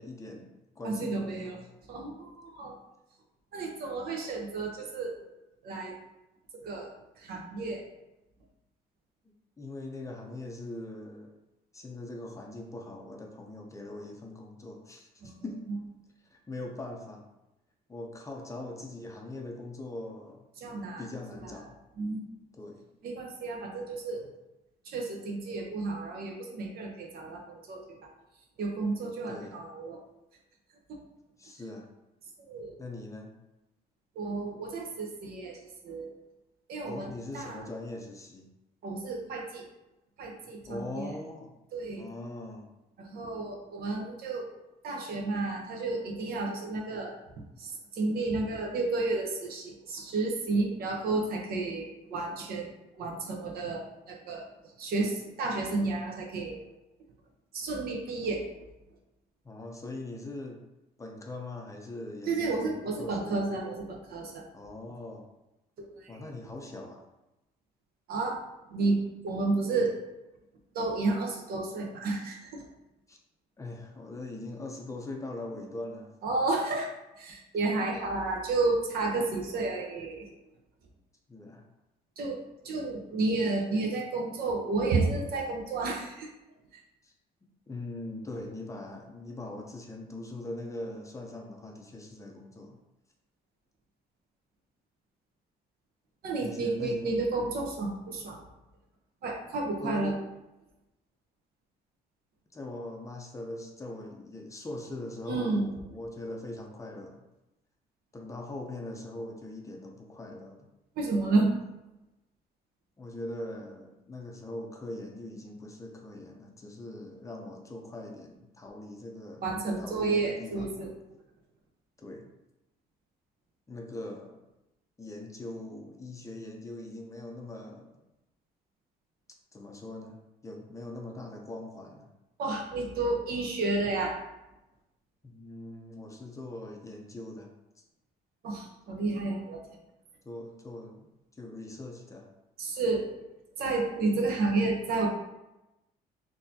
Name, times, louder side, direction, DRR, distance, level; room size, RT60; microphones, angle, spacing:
voice 1, 0.0-1.7 9.6-11.3 11.7-15.6 16.3-17.2 17.9-20.5 21.0-21.7 22.5-22.9 29.3-29.6 31.4-31.9 32.8-33.3 36.8-38.5 40.6-41.6 42.0-42.7 59.4-60.6 61.0-63.4 64.5-65.3 66.1-67.0 73.1-73.2 73.6-76.1 81.3-81.6 87.0-87.1 87.7-92.8 96.4-97.1 99.8-100.2 102.5-107.2 108.1-110.7 113.0-119.5 119.8-120.8 122.0-122.3 123.7-124.4 125.0-128.0 129.5-130.2 130.4-132.1 135.2-137.5 140.2-142.3, left 2 dB, 20° left, 1 dB, 0.6 m, -41 dB
voice 2, 0.8-1.6 1.9-2.8 3.5-5.2 5.6-5.9 6.5-6.9 7.2-7.8 20.6-21.0 21.4-21.5 22.0-22.3 23.0-24.2 24.9-27.8 28.6-30.0 32.4-32.7 34.2-35.6 35.8-36.1 36.7-37.6 38.8-39.6 40.2-41.1 41.7-42.0 43.0-44.5 44.8-47.1 47.6-52.7 53.0-54.4 54.8-56.6 57.5-58.4 62.3-64.4 65.8-65.9 68.1-68.4 68.7-69.9 70.7-72.6 76.2-76.9 77.2-80.3 82.2-82.4 82.6-86.3 96.2-98.4 99.2-100.1 105.3-105.6 111.0-111.5 119.4-120.9 132.4-134.1 138.4-139.6 142.6-143.1 143.6-145.1, right 3 dB, 65° right, 1 dB, 0.8 m, -31 dB
3.9 x 2.7 x 2.7 m, 0.94 s
cardioid pair, 110°, 17 cm